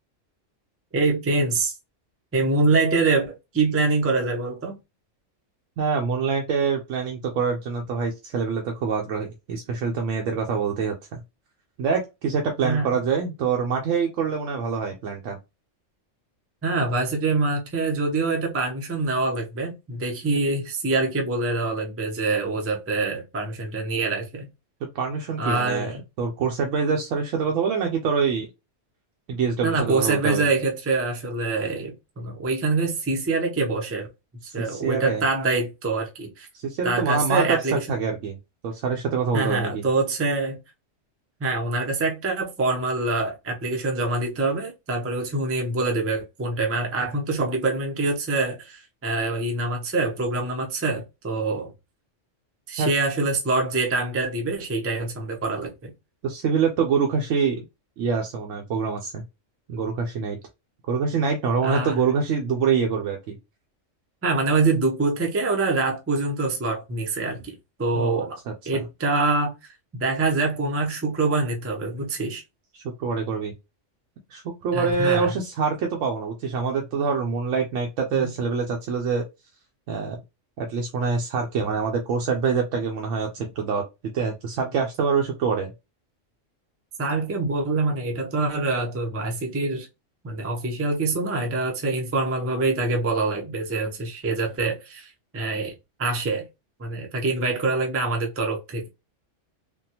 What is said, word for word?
এই প্রিন্স, এই মুনলাইটের কি প্ল্যানিং করা যায় বলতো? হ্যাঁ, মুনলাইটের প্ল্যানিং তো করার জন্য তো ভাই ছেলেপেলে তো খুব আগ্রহী। স্পেশালি তো মেয়েদের কথা বলতেই হচ্ছে। দেখ, কিছু একটা প্ল্যান হ্যাঁ, করা যায়, তোর মাঠেই করলে মনে হয় ভালো হয় প্ল্যানটা। হ্যাঁ, ভার্সিটির মাঠে যদিও এটা পারমিশন নেওয়া লাগবে। দেখি, সিআর কে বলে দেওয়া লাগবে যে ও যাতে পারমিশনটা নিয়ে রাখে। তোর পারমিশন কি মানে, আর তোর কোর্স অ্যাডভাইজার স্যারের সাথে কথা বলে নাকি তোর ওই না, ডিএসডব্লিউ না, এর সাথে কোর্স কথা বলতে হবে? অ্যাডভাইজার এক্ষেত্রে আসলে কোনো- ওইখানকার সিসিআর এ কে বসে, যে ওইটা সিসিআরে তার দায়িত্ব আর কি। সিসিআরে তার তো কাছে মাহতাব স্যার অ্যাপ্লিকেশন। থাকে আর কি। তো স্যারের সাথে কথা হ্যাঁ, বলতে হবে হ্যাঁ, নাকি? তো হচ্ছে, হ্যাঁ, ওনার কাছে একটা ফর্মাল অ্যাপ্লিকেশন জমা দিতে হবে। তারপরে হচ্ছে উনি বলে দেবে কোন টাইম। আর এখন তো সব ডিপার্টমেন্টই হচ্ছে আহ, ই নামাচ্ছে, প্রোগ্রাম নামাচ্ছে। তো হ্যাঁ, সে আসলে স্লট যে টাইমটা দিবে সেইটাই হচ্ছে আমাদের করা লাগবে। তো সিভিলের তো গরু খাসি ইয়ে আছে মনে হয়, প্রোগ্রাম আছে। গরু খাসি নাইট। গরু খাসি নাইট না, ওরা মনে হয় তো আহ গরু খাসি দুপুরে ইয়ে করবে আর কি। হ্যাঁ, মানে ওই যে দুপুর থেকে ওরা রাত পর্যন্ত স্লট নিছে আর কি। তো ও আচ্ছা আচ্ছা। এটা দেখা যায় কোনো এক শুক্রবার নিতে হবে, বুঝছিস? শুক্রবারে করবি? আহ, শুক্রবারে হ্যাঁ, অবশ্য স্যারকে তো পাবো না বুঝছিস, আমাদের তো ধর মুনলাইট নাইটটাতে ছেলেবেলে চাচ্ছিল যে অ্যাটলিস্ট মনে হয় স্যারকে, মানে আমাদের কোর্স অ্যাডভাইজারটাকে মনে হয় হচ্ছে একটু দাওয়াত দিতে, তো স্যারকে আসতে পারবে শুক্রবারে? স্যারকে বললে মানে এটা তো আর আহ, তো ভার্সিটির মানে অফিসিয়াল কিছু না, এটা হচ্ছে ইনফর্মাল ভাবেই তাকে বলা লাগবে যে হচ্ছে সে যাতে আহ, আসে। মানে তাকে ইনভাইট করা লাগবে আমাদের তরফ থেকে।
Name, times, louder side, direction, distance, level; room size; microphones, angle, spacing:
voice 1, 0.9-1.7 2.3-4.8 12.6-12.9 16.6-24.5 25.4-26.0 29.6-34.1 34.4-36.5 36.8-37.9 39.3-40.6 41.4-51.7 52.7-55.9 61.6-62.0 64.2-67.5 67.8-68.4 68.6-69.5 70.0-72.4 74.7-75.3 78.1-78.3 87.0-89.9 90.2-95.7 96.0-96.5 96.8-98.9, right 3 dB, 20° right, 0.4 m, -25 dB
voice 2, 5.8-11.2 11.8-15.4 24.8-25.9 26.2-28.5 29.3-30.4 34.6-35.2 36.5-37.6 37.9-38.4 38.6-39.8 52.8-52.9 56.2-57.6 58.0-59.2 59.7-60.4 60.9-63.4 67.9-68.2 72.7-73.5 74.3-79.2 79.9-80.2 80.6-83.8 84.1-85.7, right 5 dB, 80° right, 0.9 m, -25 dB
3.4 x 2.1 x 2.8 m
omnidirectional pair, 1.3 m